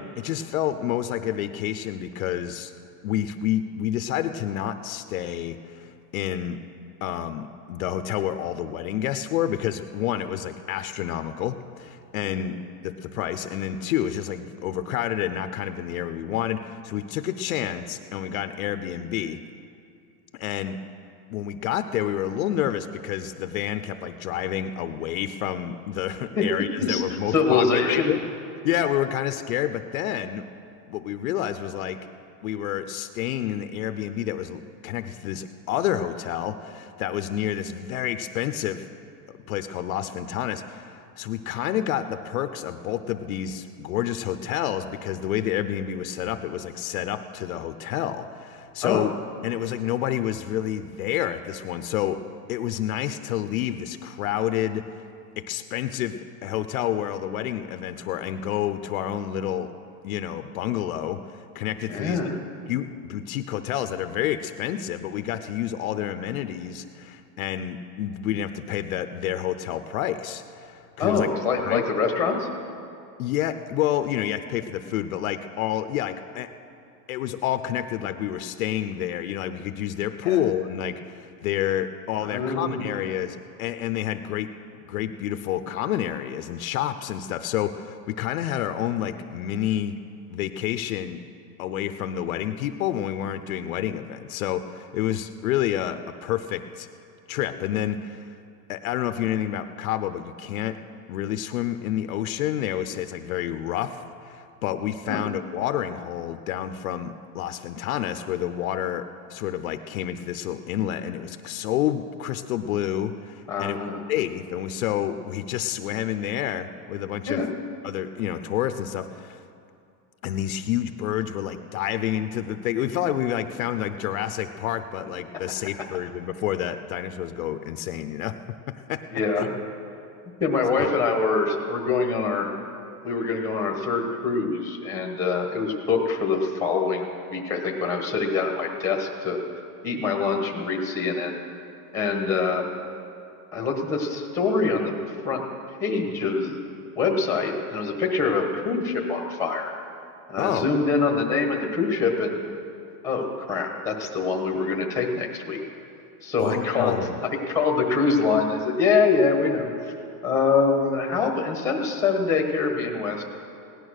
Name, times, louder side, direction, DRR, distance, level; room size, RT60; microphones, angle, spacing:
voice 1, 0.2-2.7 3.0-6.6 7.0-12.6 12.8-19.4 20.4-20.8 21.3-28.2 28.6-30.4 30.9-32.0 32.4-38.9 39.5-49.1 49.4-52.2 52.5-54.9 55.4-59.7 60.0-62.2 62.7-71.3 71.6-71.8 73.2-76.5 77.1-90.0 90.3-91.2 91.6-96.9 97.3-98.4 98.7-100.8 101.1-109.0 109.3-113.8 114.1-117.4 117.8-119.4 120.2-128.4 128.7-129.0 129.4-129.5 130.8-130.9 150.4-150.7 156.4-157.1, left 11 dB, 60° left, 10 dB, 0.7 m, -29 dB
voice 2, 26.8-28.1 48.8-49.1 61.9-62.4 71.0-72.5 80.2-80.4 82.2-82.9 105.1-105.2 113.5-114.0 117.3-117.5 129.1-129.5 130.4-132.5 133.0-139.4 139.8-141.4 141.9-142.7 143.5-144.9 145.2-145.4 145.8-146.6 147.0-149.7 150.3-152.4 153.0-155.6 156.2-159.9 160.2-163.2, left 4 dB, 5° left, 2 dB, 1.2 m, -24 dB
17.5 x 11.0 x 6.4 m, 2.5 s
supercardioid pair, 170°, 48 cm